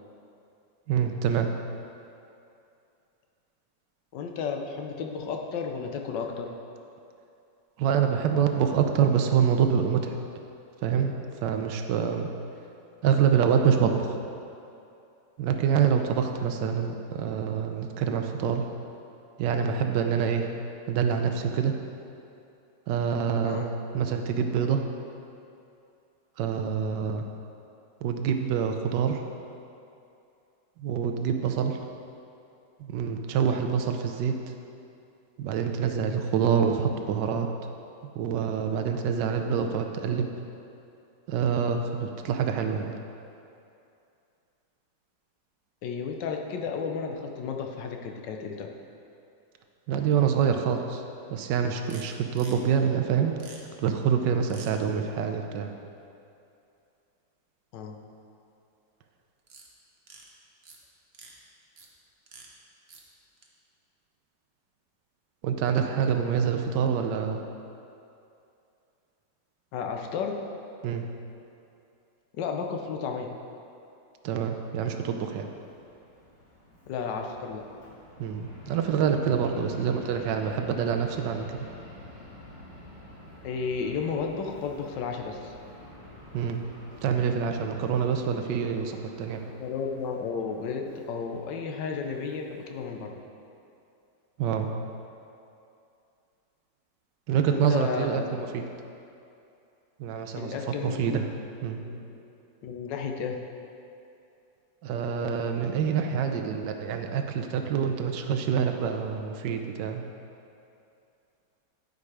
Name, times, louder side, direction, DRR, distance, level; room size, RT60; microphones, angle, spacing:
voice 1, 0.9-1.5 7.8-10.2 10.8-12.3 13.0-14.2 15.4-18.7 19.4-20.5 20.9-21.8 22.9-23.7 23.9-24.8 26.4-27.3 28.0-29.2 30.8-31.8 32.8-34.4 35.4-37.5 38.2-40.3 41.3-43.0 49.9-51.0 51.3-53.3 53.8-55.7 65.4-67.4 70.8-71.0 74.2-75.5 78.2-81.7 86.3-86.6 87.0-89.4 94.4-94.7 97.3-98.7 100.0-100.5 100.8-101.2 101.6-101.8 104.8-110.1, right 7 dB, 80° right, 5 dB, 1.3 m, -26 dB
voice 2, 4.1-6.5 23.4-23.7 45.8-48.7 57.7-58.0 69.7-70.4 72.3-73.3 76.9-77.6 79.6-79.9 83.4-85.5 89.6-93.2 97.5-98.3 100.4-101.2 101.7-102.2 102.6-103.4, left 5 dB, 75° left, 3 dB, 1.4 m, -33 dB
sound 1, 51.9-52.1 52.3-52.5 53.4-53.6 54.5-54.7 59.5-59.7 60.0-60.3 60.6-60.8 61.1-61.3 61.8-61.9 62.3-62.5 62.9-63.0 63.4-63.5, right 4 dB, 45° right, 0.9 m, -48 dB
Fixed-wing aircraft airplane, 75.2-93.0, left 1 dB, 60° left, 2.9 m, -49 dB
10.5 x 5.2 x 4.8 m, 2.7 s
omnidirectional pair, 1.9 m